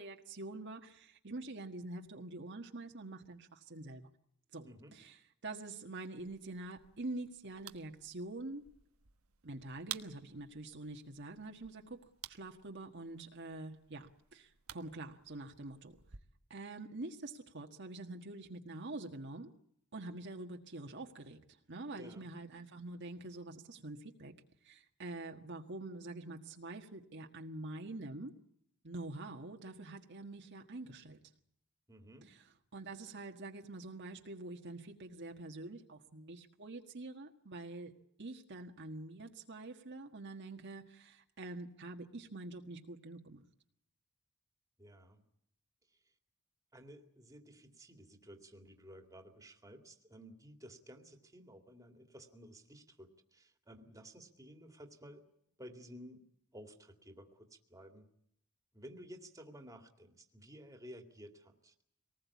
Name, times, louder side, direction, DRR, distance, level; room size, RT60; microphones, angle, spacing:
voice 1, 0.0-4.1 4.5-8.7 9.4-16.0 16.5-19.5 19.9-24.3 24.6-28.3 28.8-31.2 32.3-32.4 32.7-37.9 38.2-43.4, right 2 dB, 55° right, 3 dB, 1.6 m, -46 dB
voice 2, 4.6-5.0 22.0-22.3 31.9-32.3 44.8-45.2 45.9-46.1 46.7-55.3 55.6-56.2 56.5-58.1 58.7-61.7, equal, 15° right, 4 dB, 2.4 m, -54 dB
sound 1, 6.2-16.2, right 11 dB, 70° right, 1.3 m, -53 dB
25.0 x 19.5 x 8.4 m, 0.75 s
head